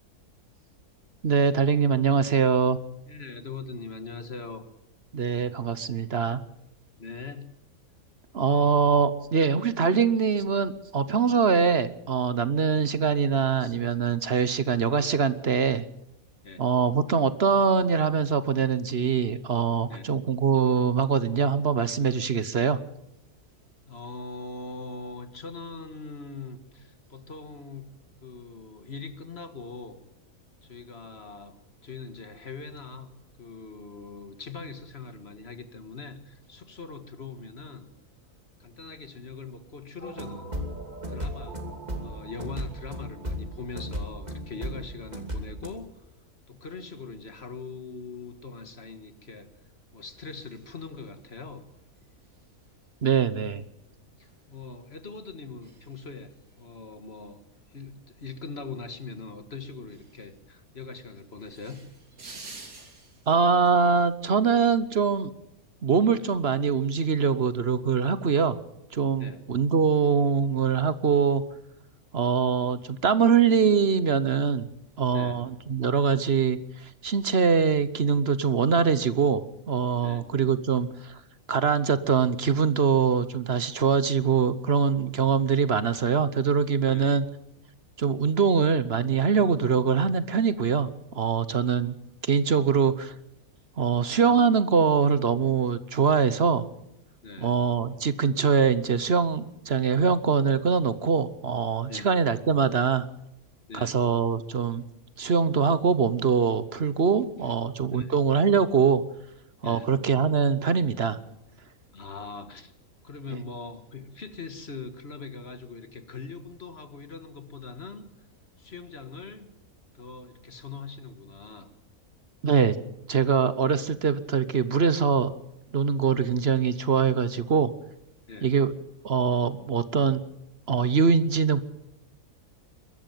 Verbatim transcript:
네, 달링님 안녕하세요. 네, 에드워드님, 안녕하세요. 네, 반갑습니다. 네. 어, 예, 혹시 달링님은 어, 평소에 어, 남는 시간이나 아니면은 자유시간, 여가 시간 때 네. 어, 보통 어떤 일 하면서 보내는지 어, 네. 좀 궁금하거든요. 한번 말씀해 주시겠어요? 어, 저는 보통 그 일이 끝나고 저희가, 저희는 이제 해외나 그 지방에서 생활을 많이 하기 때문에 숙소로 들어오면은 간단하게 저녁을 먹고 주로 저는 드라마, 어, 영화나 드라마를 많이 보면서 이렇게 여가 시간을 보내고 또 그런 식으로 이제 하루 동안 쌓인 이렇게 뭐 스트레스를 푸는 것 같아요. 네, 네. 어, 에드워드님은 평소에 어, 뭐 일, 일 끝나고 나시면은 어떤 식으로 이렇게 여가 시간을 보내세요? 아, 저는 좀 몸을 좀 많이 움직이려고 노력을 하고요. 좀 네, 운동을 하고, 어, 좀 땀을 흘리면은, 네, 어, 좀 여러 가지 신체 기능도 좀 원활해지고, 네, 어, 그리고 좀 가라앉았던 기분도 좀 다시 좋아지고 그런 경험들이 많아서요. 네, 되도록이면은 좀 운동을 많이 하려고 노력을 하는 편이고요. 어, 저는 개인적으로 어, 수영하는 거를 너무 좋아해서, 네, 어, 집 근처에 이제 수영장에 회원권을 끊어놓고, 어, 네, 시간이 날 때마다 네, 가서 좀 수영도 하고 몸도 풀고, 어, 좀 네, 운동을 하려고, 어, 네. 그렇게 하는 편입니다. 아, 그러면 네. 뭐 피트니스 클럽에 가가지고 이렇게 근력 운동하고 이러는 것보다는 수영장을 더 이렇게 선호하시는구나. 네, 제가 어렸을 때부터 이렇게 물에서 노는 거를 굉장히 좋아해가지고, 네, 이게, 어, 뭐 어떤, 어, 이유인지는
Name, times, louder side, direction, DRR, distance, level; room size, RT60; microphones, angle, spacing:
voice 1, 1.2-2.8 5.1-6.4 8.3-15.9 16.6-22.8 53.0-53.6 63.3-65.3 65.8-68.6 68.9-71.4 72.1-74.7 75.0-81.2 81.5-87.3 88.0-90.9 91.1-91.9 92.2-93.1 93.8-96.6 97.4-103.1 103.7-104.8 105.2-109.0 109.6-111.2 122.4-122.8 123.1-125.3 125.7-127.7 128.4-128.7 129.0-130.2 130.7-131.6, right 6 dB, 50° right, 14 dB, 1.1 m, -23 dB
voice 2, 3.1-4.6 6.9-7.5 16.4-16.7 19.9-20.1 23.9-27.9 28.2-30.0 30.6-33.1 33.4-37.9 38.6-40.5 41.1-41.6 42.0-45.9 46.5-49.5 49.9-51.7 54.2-57.4 57.7-61.9 69.2-69.5 75.1-75.4 80.0-80.2 86.9-87.1 97.2-97.6 101.9-102.2 103.7-104.0 107.9-108.1 109.6-109.9 111.9-112.7 113.0-118.1 118.6-119.5 119.9-121.7 128.3-128.5, left 4 dB, 45° left, 9 dB, 1.9 m, -41 dB
sound 1, 40.0-45.7, equal, 30° right, 3.0 m, -35 dB
sound 2, 50.0-67.2, right 3 dB, 75° right, 3.3 m, -54 dB
22.5 x 13.5 x 9.1 m, 0.83 s
omnidirectional pair, 1.5 m